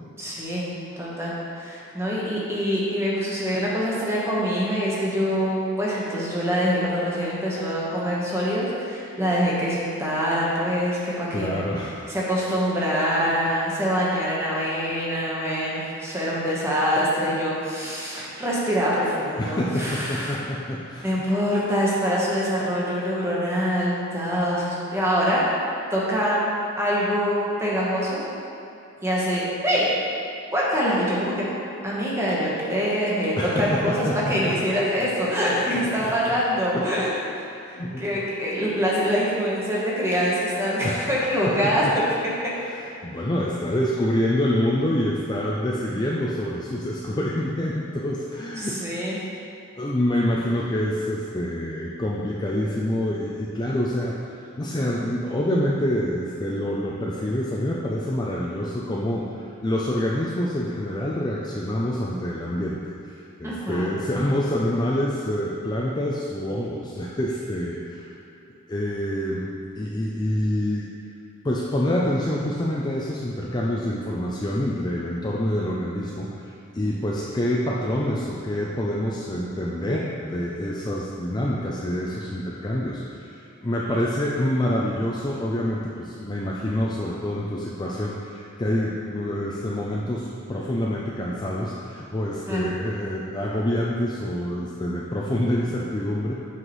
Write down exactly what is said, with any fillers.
Sí, total. ¿No? Y, y, y, y me sucedió una cosa extraña con mi hija y es que yo, pues entonces yo la dejé cuando recién empezó a comer sólidos, la dejé que disfrutara, pues, que para que Claro. se acostumbrara, se bañara en avena, bueno, eso era un desastre. Yo respiraba profundo. No importa, es para su desarrollo neuronal, tal. Y ahora toca algo pegajoso y hace guácala. Y yo como que, amiga, yo te dejé tocar cosas para que no hicieras eso. ¿Qué está pasando? Que, que las, las influencias de crianza están equivocadas. Bueno, está descubriendo el mundo y está decidiendo sobre sus descubrimientos. Sí. Me imagino que es este, complicadísimo y, y claro, o sea, no sé, obviamente este, lo, lo percibes, a mí me parece maravilloso cómo los organismos en general reaccionamos ante el ambiente. Este, Ajá. seamos animales, eh, plantas u hongos. Este, eh, y, y, pues poner atención justamente a esos intercambios de información entre el entorno y el organismo y pues qué patrones o qué podemos entender de esas dinámicas y de esos intercambios. Me parece maravilloso, obviamente pues me imagino sobre todo en tu situación que hay este, momentos profundamente cansados o este, eh, agobiantes o este, de profunda incertidumbre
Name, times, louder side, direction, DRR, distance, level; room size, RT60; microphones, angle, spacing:
voice 1, 0.2-0.7 1.0-11.6 12.1-20.3 21.0-25.4 25.9-26.4 26.8-28.2 29.0-29.9 30.5-31.5 31.8-41.9 48.6-49.2 63.4-63.9 92.5-92.6, equal, 10° right, -6 dB, 1.2 m, -25 dB
voice 2, 11.3-12.0 19.4-21.1 33.4-34.5 35.8-36.3 36.7-36.9 37.6-38.2 40.8-41.9 42.6-48.8 49.8-68.1 68.7-69.5 69.8-70.9 71.4-96.3, left 1 dB, 20° left, -4 dB, 0.4 m, -27 dB
7.8 x 5.7 x 3.2 m, 2.8 s
head